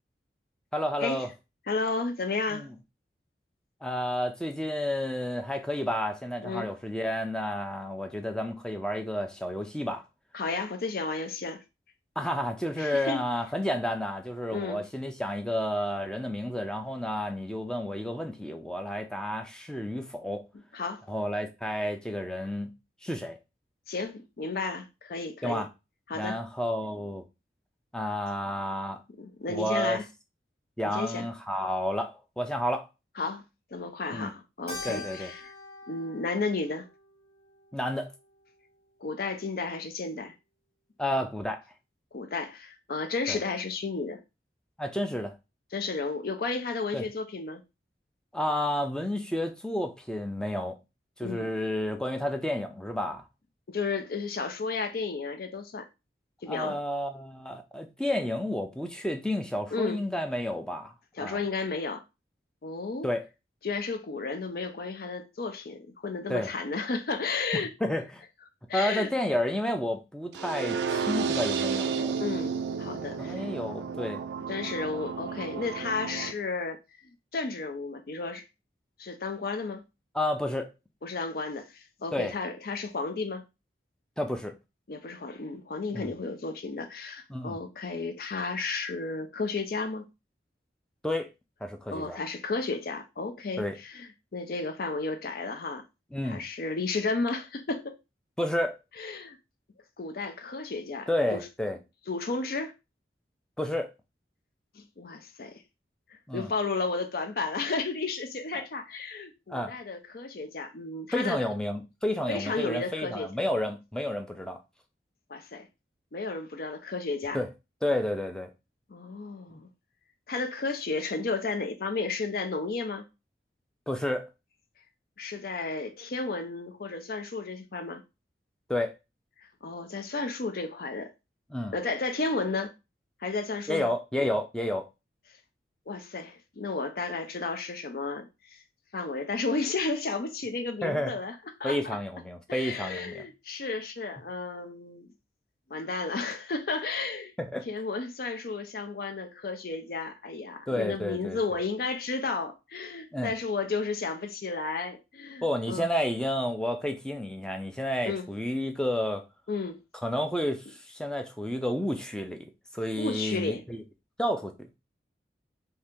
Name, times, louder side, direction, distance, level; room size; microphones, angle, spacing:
voice 1, 0.7-1.3 2.5-2.7 3.8-10.0 12.2-20.4 21.1-22.7 23.0-23.4 25.4-25.7 26.1-27.2 27.9-29.0 29.5-30.0 30.8-32.9 34.1-34.3 34.8-35.3 37.7-38.1 41.0-41.6 43.3-43.4 44.8-45.3 46.9-47.0 48.3-50.8 51.2-53.2 56.5-61.4 63.0-63.2 66.3-66.5 67.5-68.2 68.7-72.2 72.9-74.2 80.1-80.7 82.1-82.3 84.2-84.6 85.9-86.1 87.3-87.6 91.0-91.3 91.6-92.2 93.6-93.7 96.1-96.4 98.4-98.8 101.1-101.8 103.6-103.9 106.3-106.5 108.6-108.7 109.5-109.7 111.1-114.6 117.3-117.5 117.8-118.5 123.9-124.3 128.7-128.9 131.5-131.8 133.7-134.9 140.8-141.1 141.6-143.3 147.4-147.6 150.7-151.4 153.1-153.3 155.4-159.2 160.0-162.5 162.7-163.8 164.2-164.8, left 1 dB, 5° left, 0.4 m, -31 dB
voice 2, 1.7-2.7 6.4-6.7 10.3-11.6 12.8-13.2 14.5-14.8 20.7-21.0 23.9-25.7 26.1-26.4 29.2-30.0 30.8-31.3 33.2-33.4 33.7-35.5 35.9-36.9 39.0-40.3 42.1-44.2 45.7-47.6 51.2-51.5 53.7-55.9 56.4-56.8 59.7-60.0 61.2-62.0 62.6-63.1 63.6-67.7 68.7-69.1 72.2-73.4 74.5-76.8 77.3-78.4 79.0-79.8 81.0-83.4 84.9-90.0 91.9-95.8 96.2-98.0 99.0-99.4 100.0-101.5 102.1-102.7 104.7-105.6 106.3-111.4 112.3-113.3 115.3-115.7 116.1-117.4 118.9-119.7 120.3-123.0 125.2-128.0 129.4-131.1 131.7-132.7 133.2-133.9 135.9-138.6 138.9-141.8 142.5-145.1 145.7-147.3 147.7-155.9 158.0-158.3 159.5-159.8 163.0-163.6, left 4 dB, 55° left, 0.5 m, -33 dB
Keyboard (musical), 34.7-39.3, left 2 dB, 35° left, 0.9 m, -45 dB
sound 1, 70.3-76.3, right 6 dB, 70° right, 0.3 m, -32 dB
2.8 x 2.7 x 3.4 m
head